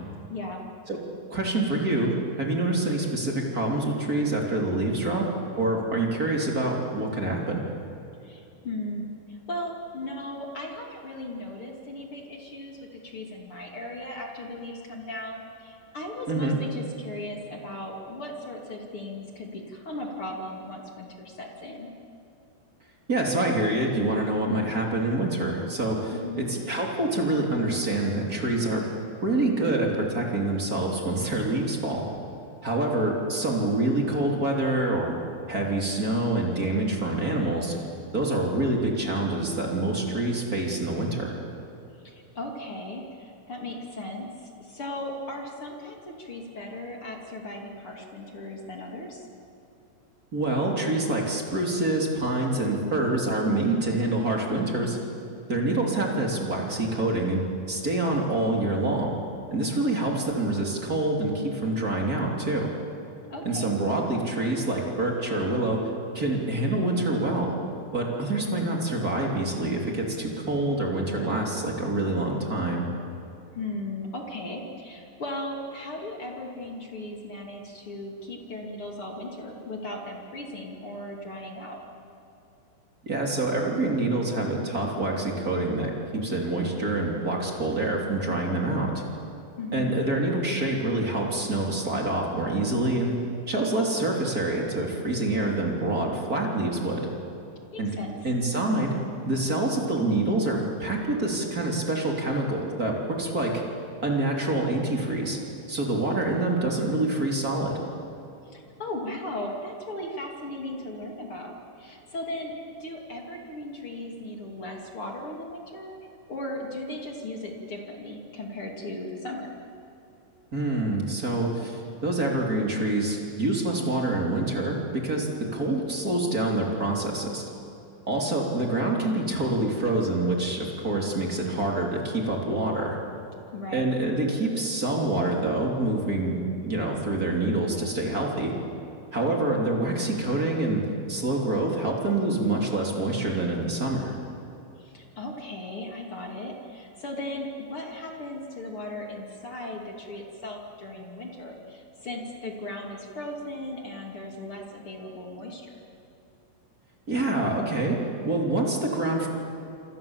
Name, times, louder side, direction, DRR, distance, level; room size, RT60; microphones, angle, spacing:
voice 1, 0.3-0.6 8.2-21.9 26.1-26.5 41.9-49.3 63.3-63.7 73.5-81.8 89.6-90.0 97.7-98.1 108.4-112.5 112.8-115.9 116.3-119.5 133.5-133.9 144.8-155.8, left 1 dB, 35° left, 1 dB, 2.6 m, -37 dB
voice 2, 1.3-2.1 2.4-5.3 5.6-7.6 16.3-16.6 23.1-28.9 29.2-32.1 32.6-35.1 35.5-37.8 38.1-41.4 50.3-55.0 55.5-57.4 57.7-59.2 59.5-62.7 63.4-65.8 66.1-67.5 67.9-72.8 83.0-89.0 89.7-93.1 93.5-97.1 97.8-97.9 98.2-99.0 99.2-103.6 104.0-105.4 105.7-107.8 120.5-127.5 128.1-133.0 133.7-138.5 139.1-140.8 141.1-144.1 157.1-158.0 158.2-159.3, right 2 dB, 20° right, -1 dB, 2.8 m, -26 dB
28.0 x 27.0 x 7.4 m, 2.8 s
omnidirectional pair, 5.8 m